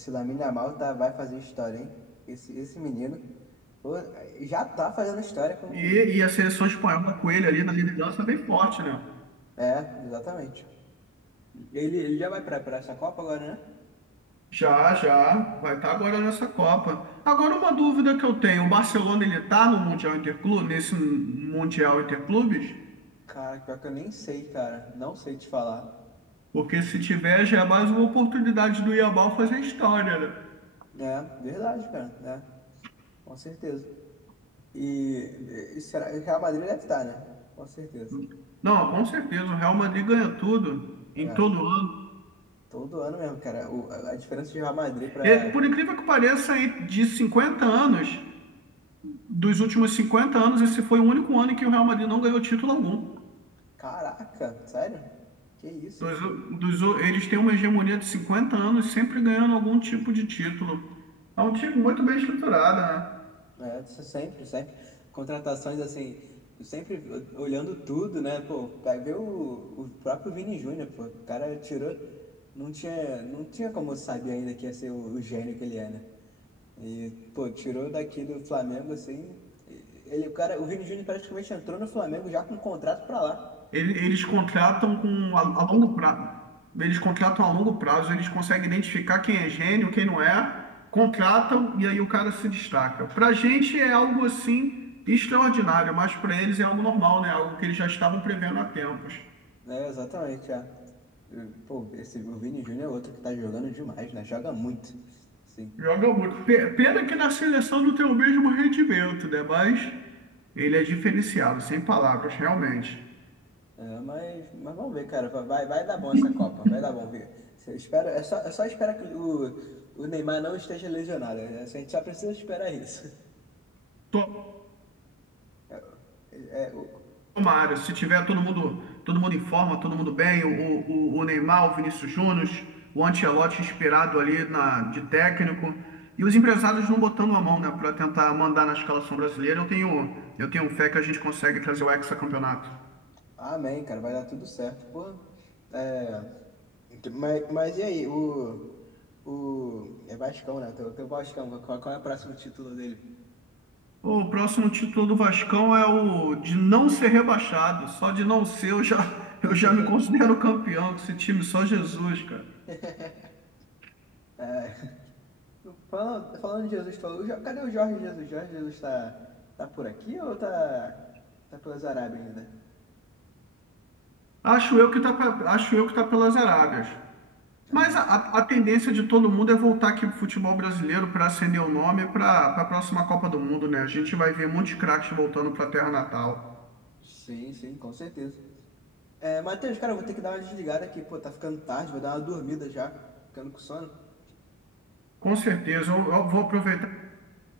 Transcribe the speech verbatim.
Esse Lamine Yamal tá, vai fazer história, hein? Esse, esse menino pô, já tá fazendo história. Com... E, e a seleção espanhola com ele ali na liderança é bem forte, né? É, exatamente. Ele, ele já vai pra, pra essa Copa agora, né? Já, já. Vai estar agora nessa Copa. Agora uma dúvida que eu tenho. O Barcelona, ele tá no Mundial Interclube, nesse Mundial Interclubes? Cara, pior que eu nem sei, cara. Não sei te falar. Porque se tiver, já é mais uma oportunidade do Yamal fazer história, né? É, verdade, cara. É. Com certeza. E, e será, o Real Madrid deve estar, né? Com certeza. Não, com certeza. O Real Madrid ganha tudo. Em É, todo ano. todo ano mesmo, cara. O- a a diferença de Real Madrid É, pra. por incrível que pareça, aí, de cinquenta anos, dos últimos cinquenta anos, esse foi o único ano em que o Real Madrid não ganhou título algum. Caraca, sério? Que isso? Dos, dos o- eles têm uma hegemonia de cinquenta anos, sempre ganhando algum tipo de título. É um time muito bem estruturado, né? É, isso sempre, sempre. Contratações assim, sempre olhando tudo, né? Pô, vai ver o, o próprio Vini Júnior, pô. O cara tirou. Não tinha, não tinha como saber ainda que ia ser o, o gênio que ele é, né? E, pô, tirou daqui do Flamengo, assim. Ele, o cara, o Vini Júnior praticamente entrou no Flamengo já com um contrato pra lá. Ele- Eles contratam com a, a longo prazo. Eles contratam a longo prazo, eles conseguem identificar quem é gênio, quem não é, contratam e aí o cara se destaca. Pra gente é algo assim extraordinário, mas pra eles é algo normal, né? Algo que eles já estavam prevendo há tempos. É, exatamente, é. Pô, esse, o Vini Júnior é outro que tá jogando demais, né? Joga muito. Sim. Joga muito. Pe- Pena que na seleção não tem o mesmo rendimento, né? Mas ele é diferenciado, sem palavras, realmente. É, mas, mas vamos ver, cara. Vai, vai dar bom essa Copa, vai dar bom. Ver. Você espera, é só, é só esperar que o, o Neymar não esteja lesionado. Né? A gente só precisa esperar isso. To- É, é, o- Tomara, se tiver todo mundo, todo mundo em forma, todo mundo bem, o, o, o Neymar, o Vinícius Júnior, o Ancelotti inspirado ali na, de técnico, e os empresários não botando a mão, né, para tentar mandar na escalação brasileira, eu tenho, eu tenho fé que a gente consegue trazer o hexacampeonato. Amém, cara, vai dar tudo certo. Pô, é, mas, mas e aí, o, o. É Vascão, né? Teu, teu Vascão, qual, qual é o próximo título dele? O próximo título do Vascão é o de não ser rebaixado. Só de não ser, eu já, eu já me considero campeão com esse time, só Jesus, cara. É, falando, falando de Jesus, falou, cadê o Jorge Jesus? Jorge Jesus tá, tá por aqui ou tá, tá pelas Arábias ainda? Acho eu que tá, pra- acho eu que tá pelas Arábias. Mas a, a- a tendência de todo mundo é voltar aqui pro futebol brasileiro para acender o nome para a próxima Copa do Mundo, né? A gente vai ver muitos craques voltando para a terra natal. Sim, sim, com certeza. É, Matheus, cara, eu vou ter que dar uma desligada aqui, pô, tá ficando tarde, vou dar uma dormida já, ficando com sono. Com certeza, eu, eu vou aproveitar.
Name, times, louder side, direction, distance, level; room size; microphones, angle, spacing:
voice 1, 0.0-1.9 2.3-3.2 3.8-6.0 9.6-10.5 11.5-13.6 23.3-25.9 30.9-32.4 33.3-33.9 34.7-37.3 37.6-38.1 41.2-41.4 42.7-45.5 53.8-55.1 55.6-56.1 63.6-66.2 66.6-72.0 72.5-76.0 76.8-79.4 79.7-83.4 99.6-100.7 101.3-104.9 105.6-105.7 113.8-117.3 117.7-119.7 119.9-123.1 125.7-126.0 126.3-126.9 143.4-145.2 145.7-146.3 146.9-148.6 149.3-153.0 159.5-159.9 162.7-163.1 164.4-164.9 165.6-169.1 169.6-171.0 171.5-172.5 177.7-178.0 187.0-188.4 189.2-193.0 193.3-193.9, left 1 dB, 15° left, 2.0 m, -33 dB
voice 2, 5.7-9.0 14.5-22.8 26.5-30.4 38.1-38.3 38.6-40.9 41.2-41.9 45.2-48.2 49.0-53.1 56.0-60.9 61.4-63.1 83.7-86.3 86.7-90.6 90.9-94.8 95.1-99.2 105.8-109.9 110.6-113.0 116.1-116.8 124.1-124.3 127.4-128.8 129.1-132.6 132.9-135.8 136.2-140.1 140.4-142.7 154.0-162.4 174.4-177.0 177.7-186.4 195.2-196.9, right 3 dB, 60° right, 1.2 m, -23 dB
25.5 x 25.0 x 5.9 m
head